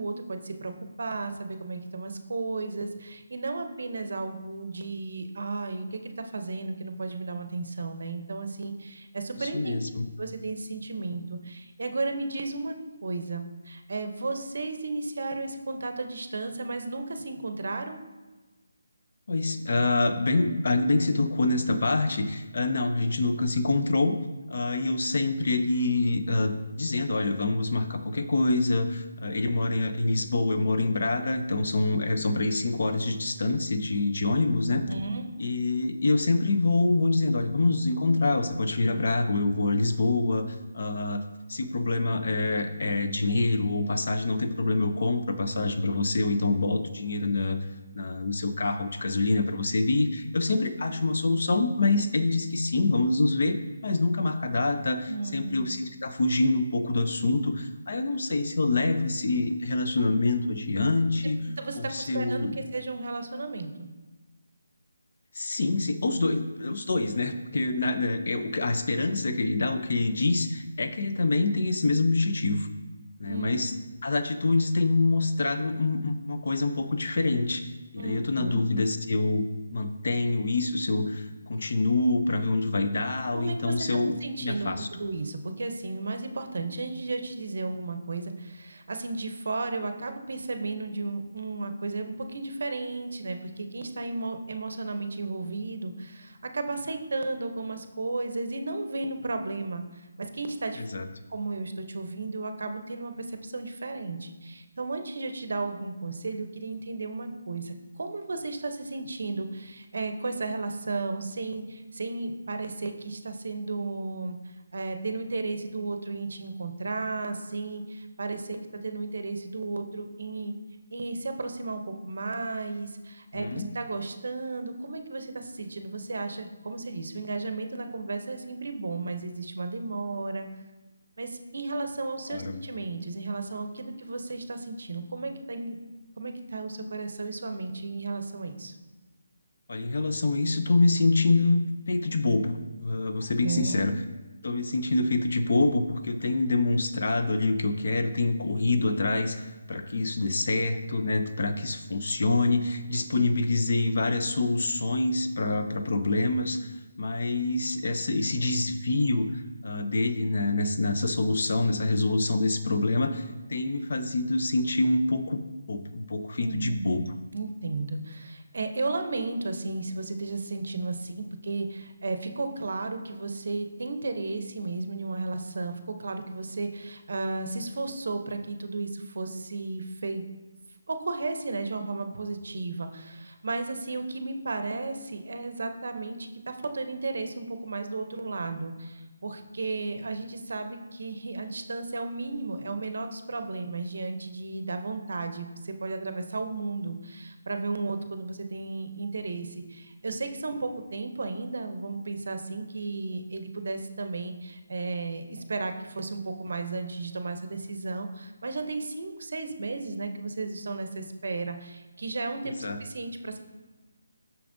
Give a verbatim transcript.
o outro pode se preocupar, saber como é que estão as coisas, e não apenas algo de: "Ai, o que que ele está fazendo que não pode me dar uma atenção", né. Então, assim, é super Isso entendível mesmo. que você tem esse sentimento. E agora me diz uma coisa, eh, vocês iniciaram esse contato à distância, mas nunca se encontraram? Pois, hã, bem ainda bem que você tocou nesta parte, hã, não, a gente nunca se encontrou, hã, e eu sempre ali, hã, dizendo: "Olha, vamos marcar qualquer coisa", hã, ele mora em em Lisboa, eu moro em Braga, então são, eh, são para aí cinco horas de distância de de ônibus, né, Uhum. e e eu sempre vou vou dizendo: "Olha, vamos nos encontrar, você pode vir a Braga ou eu vou a Lisboa", hã, se o problema é é dinheiro ou passagem, não tem problema, eu compro a passagem para você ou então eu boto dinheiro na na no seu carro de gasolina para você vir. Eu sempre acho uma solução, mas ele diz que sim, vamos nos ver, mas nunca marca data, sempre eu Hum. sinto que está fugindo um pouco do assunto. Aí eu não sei se eu levo esse relacionamento adiante Então você ou está se considerando eu que seja um relacionamento? sim, sim, os dois os dois, né, porque na na é o que a esperança que ele dá, o que ele diz, é que ele também tem esse mesmo objetivo, né, Hum. mas as atitudes têm mostrado um um uma coisa um pouco diferente. E daí eu tô na Uhum. dúvida se eu mantenho isso, se eu continuo para ver onde vai dar ou Como é que então você se está se eu me sentindo com afasto. tudo isso? Porque, assim, o mais importante, antes de eu te dizer alguma coisa, assim, de fora eu acabo percebendo de um uma coisa um pouquinho diferente, né, porque quem está emo emocionalmente envolvido acaba aceitando algumas coisas e não vendo problema, mas quem está de fora, Exato. como eu estou te ouvindo, eu acabo tendo uma percepção diferente. Então, antes de eu te dar algum conselho, eu queria entender uma coisa: como você está se sentindo, eh, com essa relação, sem sem parecer que está sendo, eh, tendo interesse do outro em te encontrar, sem parecer que está tendo um interesse do outro em em se aproximar um pouco mais, eh, você está Uhum. gostando? Como é que você está se sentindo? Você acha, como você disse, o engajamento na conversa é sempre bom, mas existe uma demora. Mas em relação aos seus Claro. sentimentos, em relação àquilo que você está sentindo, como é que está como é que está o seu coração e sua mente em relação a isso? Olha, em relação a isso, eu tô me sentindo feito de bobo, hã, vou ser bem sincero. Uhum. Tô me sentindo feito de bobo, porque eu tenho demonstrado ali o que eu quero, tenho corrido atrás para que isso dê certo, né, para que isso funcione, disponibilizei várias soluções para pra problemas, mas essa esse desvio, hã, dele, né, nessa nessa solução, nessa resolução desse problema, tem me fazido sentir um pouco bobo, um pouco feito de bobo. Entendo. É, eu lamento, assim, se você esteja se sentindo assim, porque, eh, ficou claro que você tem interesse mesmo em uma relação, ficou claro que você, hã, se esforçou para que tudo isso fosse fei ocorresse, né, de uma forma positiva. Mas, assim, o que me parece é exatamente que está faltando interesse um pouco mais do outro lado, porque a gente sabe que a distância é o mínimo, é o menor dos problemas diante de da vontade. Você pode atravessar o mundo para ver um outro quando você tem interesse. Eu sei que são pouco tempo ainda, vamos pensar assim, que ele pudesse também, eh, esperar que fosse um pouco mais antes de tomar essa decisão, mas já tem cinco, seis meses, né, que vocês estão nessa espera, que já é um tempo Exato. suficiente para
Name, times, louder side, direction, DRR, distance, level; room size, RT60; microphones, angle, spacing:
voice 1, 0.0-9.8 10.2-18.0 34.9-35.3 55.1-55.6 61.6-63.9 73.3-73.6 78.0-78.6 83.3-100.9 101.3-114.4 114.7-120.5 120.9-130.5 131.2-135.8 136.2-138.7 143.2-143.9 166.4-167.0 167.3-180.2 180.9-213.4, right 3 dB, 55° right, 7 dB, 0.6 m, -34 dB
voice 2, 9.4-10.1 19.3-24.2 24.5-34.8 35.4-40.5 40.7-41.2 41.5-47.6 47.9-53.6 53.8-61.4 61.8-62.6 65.3-72.7 73.2-73.7 74.0-79.4 79.7-84.2 84.4-84.9 100.8-101.0 123.3-123.7 132.3-132.5 139.7-141.6 141.9-143.9 144.4-156.7 157.0-165.4 165.7-167.0 212.6-212.8, left 2 dB, 50° left, 8 dB, 0.5 m, -26 dB
6.9 x 5.8 x 2.6 m, 1.2 s
hypercardioid pair, 175°, 0 cm